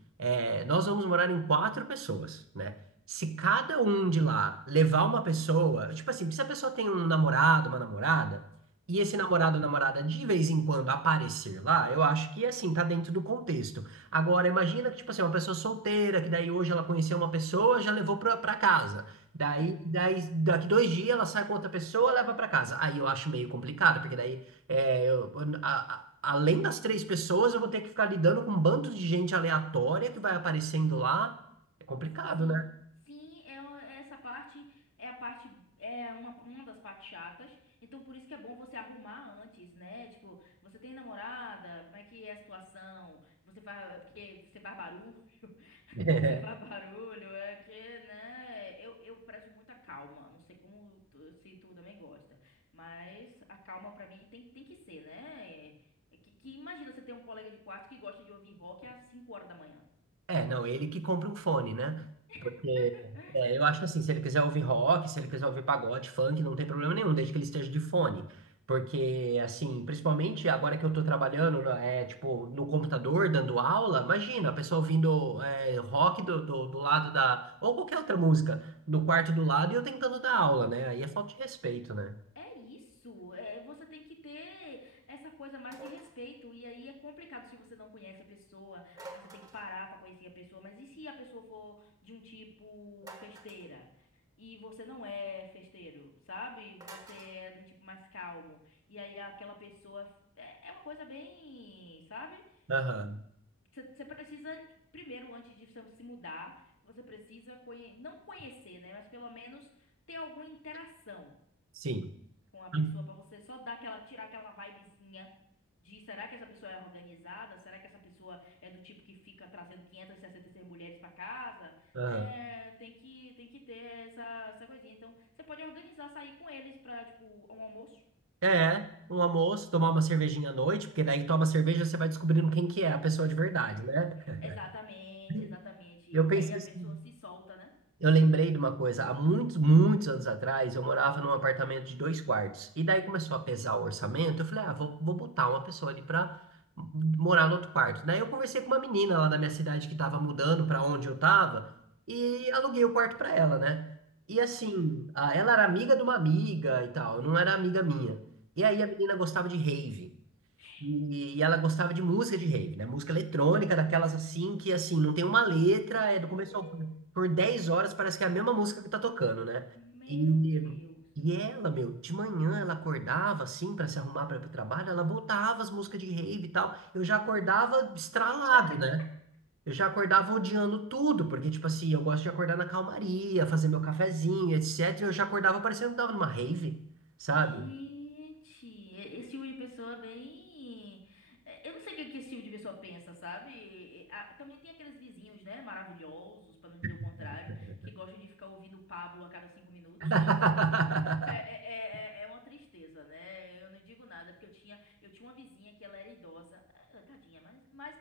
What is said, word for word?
É, nós vamos morar em quatro pessoas, né? Se cada um de lá levar uma pessoa, tipo assim, se a pessoa tem um namorado, uma namorada, e esse namorado ou namorada de vez em quando aparecer lá, eu acho que, assim, tá dentro do contexto. Agora, imagina que, tipo assim, uma pessoa solteira, que daí hoje ela conheceu uma pessoa, já levou pra, pra casa. Daí, daí, daqui dois dias ela sai com outra pessoa, leva pra casa. Aí eu acho meio complicado, porque daí, é, eu, a, a, além das três pessoas, eu vou ter que ficar lidando com um bando de gente aleatória que vai aparecendo lá. É complicado, Sim, né? sim, é, essa parte é a parte, é uma, uma das partes chatas. Então por isso que é bom você arrumar antes, né? Tipo, você tem namorada, como é que é a situação? Você faz, porque você faz barulho, você faz barulho, é que, né? Eu, eu presto muita calma, não sei como tu- se tu também gosta, mas a calma pra mim tem, tem que ser, né? É que, que imagina você ter um colega de quarto que gosta de ouvir rock às cinco horas da manhã. É, não, ele que compra um fone, né? Porque é, eu acho assim, se ele quiser ouvir rock, se ele quiser ouvir pagode, funk, não tem problema nenhum, desde que ele esteja de fone. Porque, assim, principalmente agora que eu tô trabalhando, né, é, tipo, no computador, dando aula, imagina, a pessoa ouvindo é, rock do, do, do lado da... Ou qualquer outra música, no quarto do lado e eu tentando dar aula, né? Aí é falta de respeito, né? É isso, é, você tem que ter essa coisa mais de respeito, e aí é complicado se você não conhece a pessoa, você tem que parar pra conhecer a pessoa, mas e se a pessoa for de um tipo festeira? E você não é festeiro, sabe? Você é de um tipo mais calmo, e aí aquela pessoa é, é uma coisa bem, sabe? Aham. Você precisa, primeiro, antes de você se mudar, você precisa conhe- não conhecer, né? Mas pelo menos ter alguma interação Sim. com a pessoa pra você só dar aquela, tirar aquela vibezinha de será que essa pessoa é organizada? Será que essa pessoa é do tipo que fica trazendo quinhentas e sessenta e seis mulheres pra casa? Aham. É, tem que, tem que ter essa, essa coisinha. Então, você pode organizar, sair com eles pra, tipo, um almoço. É, um almoço, tomar uma cervejinha à noite, porque daí toma cerveja você vai descobrindo quem que é a pessoa de verdade, né? Exatamente, exatamente. Eu E aí pensei a pessoa assim, se solta, né? eu lembrei de uma coisa, há muitos, muitos anos atrás, eu morava num apartamento de dois quartos, e daí começou a pesar o orçamento, eu falei, ah, vou, vou botar uma pessoa ali pra morar no outro quarto. Daí eu conversei com uma menina lá da minha cidade que tava mudando pra onde eu tava, e aluguei o quarto pra ela, né? E assim, a- ela era amiga de uma amiga e tal, não era amiga minha. E aí a menina gostava de rave. E, e ela gostava de música de rave, né? Música eletrônica, daquelas assim, que assim, não tem uma letra, é do começo ao fim. Por dez horas parece que é a mesma música que tá tocando, né? Meu E, Deus. e ela, meu, de manhã ela acordava assim pra se arrumar para ir pro trabalho, ela botava as músicas de rave e tal. Eu já acordava estralado, né? Eu já acordava odiando tudo, porque, tipo assim, eu gosto de acordar na calmaria, fazer meu cafezinho, etcétera. Eu já acordava parecendo que tava numa rave, sabe? Gente, esse tipo de pessoa bem. Eu não sei o que que esse tipo de pessoa pensa, sabe? Ah, também tem aqueles vizinhos, né, maravilhosos, pra não dizer o contrário, que gostam de ficar ouvindo o Pablo a cada cinco minutos. É, é, é, é uma tristeza, né? Eu não digo nada, porque eu tinha, eu tinha uma vizinha que ela era idosa, ah, tadinha, mas, mas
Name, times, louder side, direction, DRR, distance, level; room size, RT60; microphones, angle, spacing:
voice 1, 0.2-2.8 3.1-8.4 8.9-19.0 19.4-24.4 24.7-31.4 31.9-32.7 45.9-46.4 60.3-62.0 62.6-62.9 63.3-68.2 68.7-82.1 102.7-103.2 111.8-112.1 112.7-113.0 122.0-122.3 128.4-134.5 135.3-135.5 136.1-137.0 138.0-146.4 146.8-151.7 152.1-153.9 154.3-158.2 158.6-160.1 160.8-169.7 170.1-170.8 171.2-179.1 179.7-186.8 187.2-187.6 200.0-201.3, right 4 dB, 80° right, 10 dB, 0.9 m, -28 dB
voice 2, 33.1-46.0 46.3-55.7 56.2-59.8 62.3-63.6 82.3-93.9 94.4-102.6 102.9-103.1 103.7-104.7 104.9-111.3 112.5-115.3 115.8-128.0 133.6-133.8 134.4-137.7 152.2-152.5 154.6-154.8 158.7-158.9 160.6-160.9 166.3-167.4 169.7-171.0 178.5-178.7 187.3-200.1 201.3-208.0, left 3 dB, 75° left, 1 dB, 2.6 m, -46 dB
Baking dish dropped on floor, 85.7-86.2 88.9-89.8 93.0-93.7 96.8-97.4, right 2 dB, 20° right, 1.5 m, -49 dB
13.0 x 7.0 x 7.0 m, 0.69 s
head